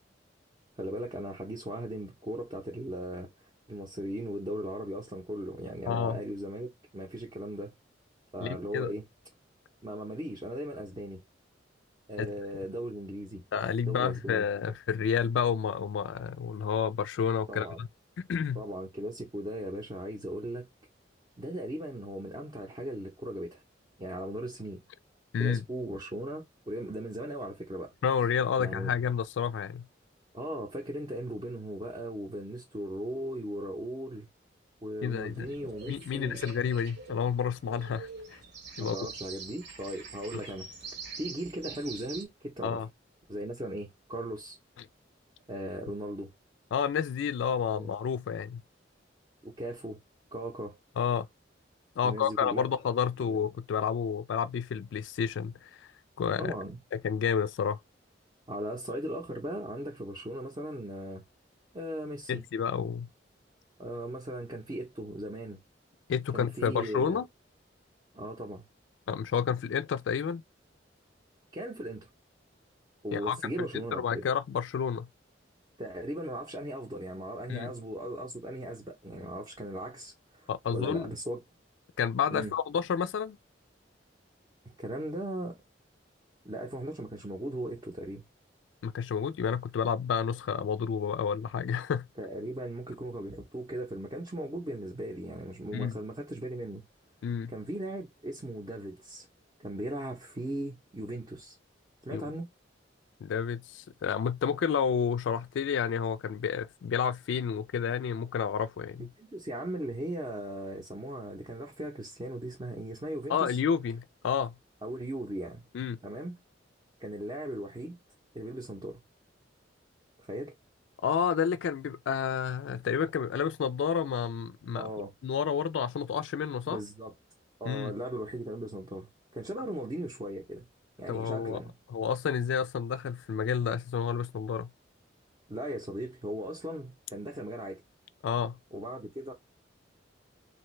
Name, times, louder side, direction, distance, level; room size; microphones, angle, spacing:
voice 1, 0.8-3.3 3.7-7.7 8.3-9.0 9.8-11.2 12.1-13.4 13.8-14.4 17.5-17.8 18.5-20.7 21.4-23.6 24.0-24.8 25.4-27.9 28.6-28.9 30.3-34.3 34.8-36.4 38.8-42.8 43.3-44.6 45.5-46.3 47.7-47.9 49.4-50.0 50.3-50.8 52.0-52.7 53.2-53.4 56.4-56.8 58.5-61.2 61.7-62.4 63.8-65.6 66.3-67.2 68.1-68.6 71.5-72.1 73.0-74.3 75.8-81.4 82.3-82.5 84.8-85.6 86.4-88.2 92.2-96.8 97.2-99.3 99.6-101.6 102.0-102.5 109.2-113.6 114.8-115.6 116.0-116.4 117.0-118.0 118.3-119.0 120.2-120.5 124.7-125.1 126.7-127.1 127.6-130.7 131.0-131.7 135.5-137.8 138.7-139.3, right 1 dB, 25° right, 0.6 m, -38 dB
voice 2, 5.9-6.2 8.4-8.9 12.2-12.3 13.5-17.9 18.2-18.6 25.3-25.6 28.0-29.9 35.0-35.5 35.9-38.1 38.8-39.0 42.6-42.9 46.7-48.6 51.0-51.3 52.0-55.8 56.2-56.6 56.9-57.8 62.3-63.1 66.1-67.3 69.1-70.4 73.1-75.1 77.5-77.7 80.5-81.1 82.0-83.4 88.8-92.1 95.7-96.0 97.2-97.5 102.1-102.2 103.2-109.1 113.3-114.6 115.7-116.0 121.0-124.9 125.2-126.8 127.7-127.9 131.1-131.6 131.9-134.7 138.2-138.6, left 7 dB, 75° left, 0.3 m, -30 dB
sound 1, 35.1-42.2, right 5 dB, 65° right, 1.0 m, -45 dB
3.2 x 2.6 x 3.0 m
head